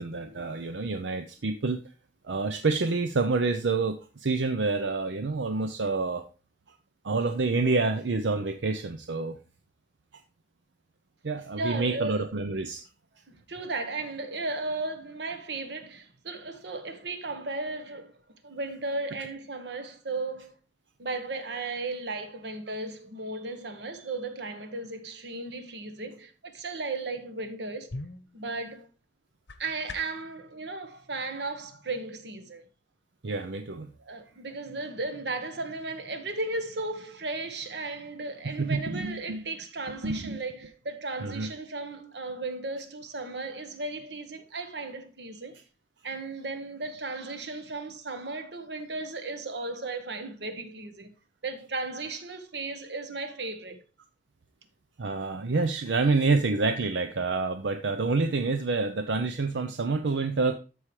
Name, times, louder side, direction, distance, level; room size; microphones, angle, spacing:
voice 1, 0.0-1.8 2.2-6.2 7.0-9.4 11.2-12.8 33.2-33.9 38.4-39.5 40.0-40.4 41.2-41.5 55.0-60.5, right 3 dB, 85° right, 0.6 m, -28 dB
voice 2, 11.5-12.3 13.3-18.1 18.4-20.5 21.0-27.9 28.3-28.9 29.6-32.6 34.0-45.6 46.0-51.1 51.4-53.8, right 3 dB, 70° right, 1.3 m, -35 dB
sound 1, 27.8-30.3, left 2 dB, 85° left, 1.0 m, -44 dB
13.0 x 4.8 x 3.2 m
head